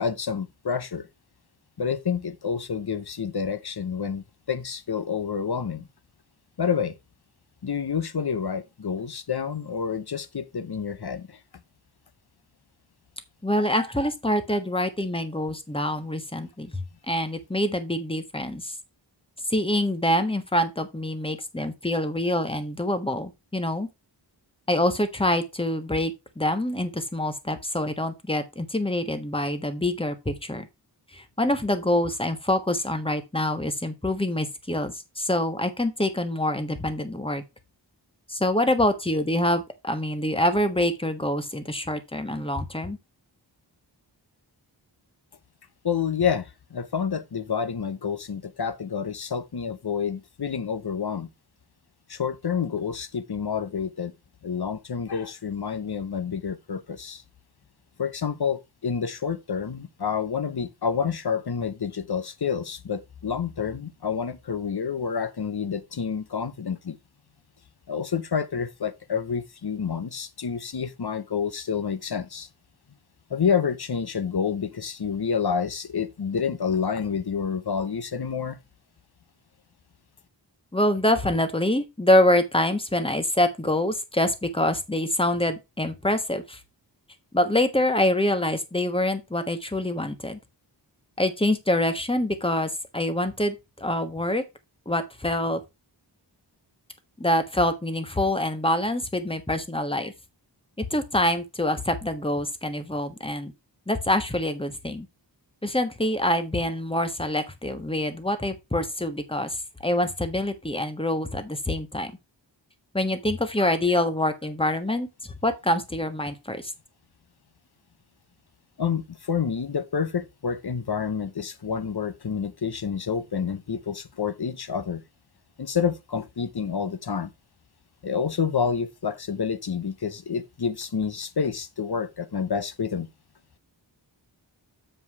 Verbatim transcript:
adds some pressure, but I think it also gives you direction when things feel overwhelming. By the way, do you usually write goals down or just keep them in your head? Well, I actually started writing my goals down recently, and it made a big difference. Seeing them in front of me makes them feel real and doable, you know? I also try to break them into small steps so I don't get intimidated by the bigger picture. One of the goals I'm focused on right now is improving my skills so I can take on more independent work. So, what about you? Do you have, I mean, do you ever break your goals into short term and long term? Well, yeah, I found that dividing my goals into categories helped me avoid feeling overwhelmed. Short term goals keep me motivated, and long term goals remind me of my bigger purpose. For example, in the short term, I want to be I want to sharpen my digital skills, but long term, I want a career where I can lead a team confidently. I also try to reflect every few months to see if my goals still make sense. Have you ever changed a goal because you realize it didn't align with your values anymore? Well, definitely. There were times when I set goals just because they sounded impressive. But later I realized they weren't what I truly wanted. I changed direction because I wanted uh, work what felt that felt meaningful and balanced with my personal life. It took time to accept that goals can evolve, and that's actually a good thing. Recently, I've been more selective with what I pursue because I want stability and growth at the same time. When you think of your ideal work environment, what comes to your mind first? Um, for me, the perfect work environment is one where communication is open and people support each other instead of competing all the time. I also value flexibility because it gives me space to work at my best rhythm.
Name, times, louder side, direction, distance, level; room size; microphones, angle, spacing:
voice 1, 0.0-1.1 1.8-5.9 6.6-7.0 7.6-11.4 45.8-51.3 52.1-54.1 54.4-57.2 58.0-67.0 67.9-72.5 73.3-78.6 118.8-125.0 125.6-127.3 128.0-133.1, left 6 dB, 60° left, 0.8 m, -28 dB
voice 2, 13.4-18.7 19.5-23.9 24.7-26.1 26.4-30.7 31.1-37.4 38.3-43.0 80.7-86.6 87.3-90.4 91.2-94.4 94.9-95.6 97.2-100.1 100.8-103.5 103.9-105.1 105.6-109.6 109.8-112.1 112.9-115.1 115.4-116.7, left 1 dB, 10° left, 1.3 m, -25 dB
7.9 x 4.6 x 4.6 m
wide cardioid pair, 70°, 44 cm